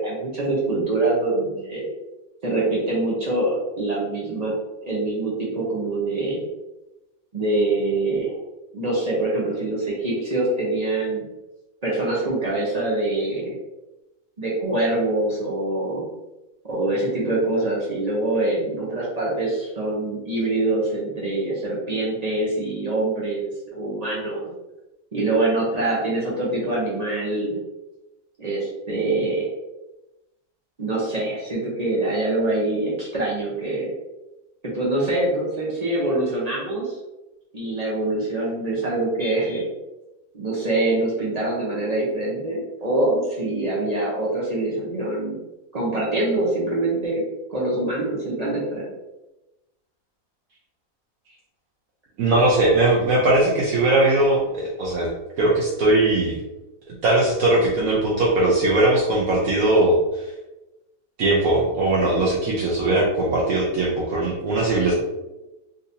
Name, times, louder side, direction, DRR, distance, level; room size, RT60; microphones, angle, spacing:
voice 1, 0.0-1.8 2.4-4.5 4.9-6.4 7.3-8.4 8.7-11.2 11.8-13.6 14.4-16.1 16.6-24.5 25.1-27.6 28.4-29.4 30.8-33.9 34.6-36.9 37.5-39.6 40.3-45.4 45.7-47.2 47.5-48.9, right 2 dB, 40° right, -6 dB, 0.6 m, -24 dB
voice 2, 52.2-55.1 55.4-56.4 57.0-60.0 61.2-64.9, right 2 dB, 70° right, -4 dB, 1.0 m, -19 dB
3.8 x 2.6 x 2.7 m, 1.0 s
omnidirectional pair, 1.7 m